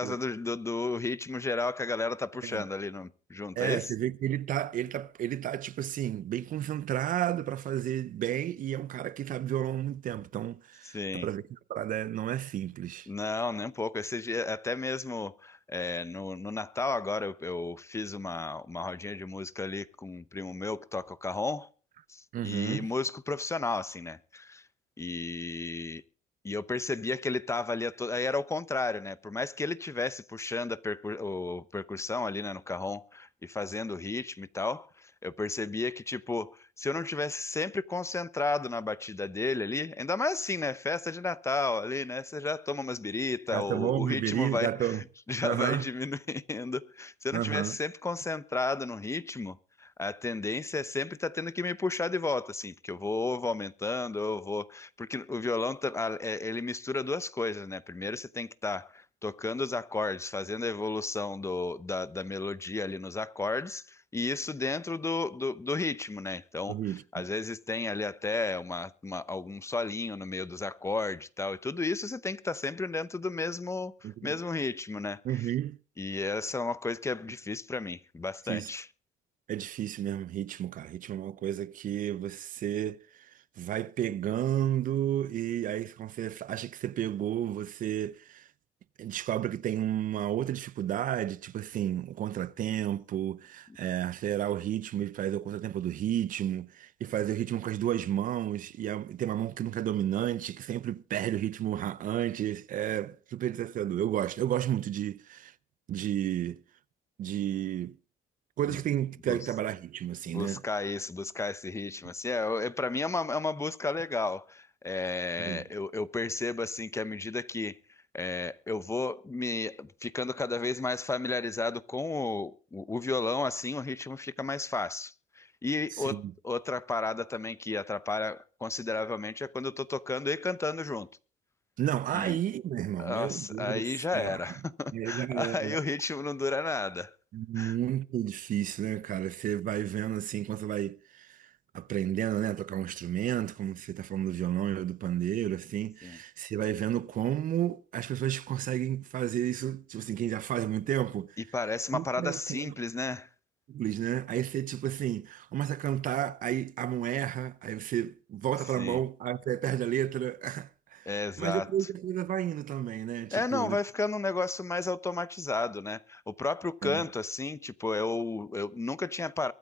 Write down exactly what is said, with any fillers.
causa do, do, do ritmo geral que a galera tá puxando ali no, junto. É, é você vê que ele tá, ele tá, ele tá, tipo assim, bem concentrado pra fazer bem, e é um cara que sabe violão há muito tempo. Então, dá pra Sim. ver que a parada é- não é simples. Não, nem um pouco. Esse dia, até mesmo é, no, no Natal agora eu, eu fiz uma, uma rodinha de música ali com um primo meu que toca o cajón e Uhum. músico profissional, assim, né? E, e eu percebia que ele tava ali, a to- aí era o contrário, né? Por mais que ele tivesse puxando a percur- o- percussão ali, né, no cajón e fazendo o ritmo e tal, eu percebia que, tipo, se eu não tivesse sempre concentrado na batida dele ali, ainda mais assim, né? Festa de Natal ali, né? Você já toma umas birita, Já o, tomou o um ritmo beberibe, já vai, tô. já vai Aham, diminuindo. Se eu não tivesse aham. sempre concentrado no ritmo, a tendência é sempre estar tendo que me puxar de volta, assim, porque eu vou, vou aumentando, eu vou. Porque o violão, tá- a- é- ele mistura duas coisas, né? Primeiro você tem que estar tocando os acordes, fazendo a evolução do, da, da melodia ali nos acordes, e isso dentro do, do, do ritmo, né? O Então, ritmo. às vezes tem ali até uma, uma- algum solinho no meio dos acordes e tal, e tudo isso você tem que estar sempre dentro do mesmo, Uhum. mesmo ritmo, né? Uhum. E essa é uma coisa que é difícil para mim, Difícil. bastante. É difícil mesmo, ritmo, cara. Ritmo é uma coisa que você vai pegando e aí quando você acha que você pegou, você descobre que tem uma outra dificuldade, tipo assim, o contratempo, é, acelerar o ritmo e fazer o contratempo do ritmo, e fazer o ritmo com as duas mãos, e a- tem uma mão que nunca é dominante, que sempre perde o ritmo ra- antes. É super desafiador. Eu gosto, eu gosto muito de, de, de coisas que Bus- tem que ter que bus- trabalhar ritmo, assim, né? Buscar isso, buscar esse ritmo, assim, é, para mim é uma, é uma busca legal. É, Sim. eu, eu percebo, assim, que à medida que é, eu vou me ficando cada vez mais familiarizado com o, o, o violão, assim, o ritmo fica mais fácil. E o- Sim. outra parada também que atrapalha consideravelmente é quando eu tô tocando e cantando junto. Não, E, aí, meu irmão, meu nossa, Deus do aí já céu. era. Aí já Aí o era. ritmo não dura nada. Muito difícil, né, cara? Você vai vendo assim, quando você vai aprendendo, né, a tocar um instrumento, como você tá falando do violão e do pandeiro, assim, Sim. você vai vendo como as pessoas conseguem fazer isso, tipo assim, quem já faz há muito tempo, E parece uma parada simples, né? simples, né? Aí você, tipo assim, começa a cantar, aí a mão erra, aí você volta pra Sim, mão, aí você perde a letra. é Mas depois exato. a coisa vai indo também, né? É, Tipo, não, vai ficando um negócio mais automatizado, né? O próprio canto, assim, tipo, eu, eu nunca tinha parado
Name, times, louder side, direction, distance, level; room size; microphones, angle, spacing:
voice 1, 0.0-3.9 10.9-11.3 13.1-21.7 22.1-24.6 25.0-26.0 26.4-44.9 45.3-66.8 67.1-75.5 76.0-78.9 108.7-108.8 109.3-109.4 110.3-117.8 118.1-126.2 126.4-131.1 132.1-132.4 133.0-137.1 137.6-137.8 146.0-146.2 151.5-153.3 158.8-159.0 161.1-161.7 163.3-169.5, left 3 dB, 15° left, 0.8 m, -33 dB
voice 2, 3.6-11.4 11.7-13.1 22.3-22.9 43.5-45.0 45.4-45.9 47.3-47.8 66.7-67.0 74.0-74.4 75.2-75.8 78.5-78.7 79.5-88.5 89.0-105.5 105.9-106.6 107.2-108.0 108.6-110.6 115.4-115.6 125.9-126.3 131.8-134.5 134.9-135.8 137.3-151.5 151.9-152.7 153.7-161.1 161.4-163.8 166.8-167.1, right 11 dB, 50° right, 0.6 m, -32 dB
23.5 x 9.4 x 3.6 m
cardioid pair, 110°, 17 cm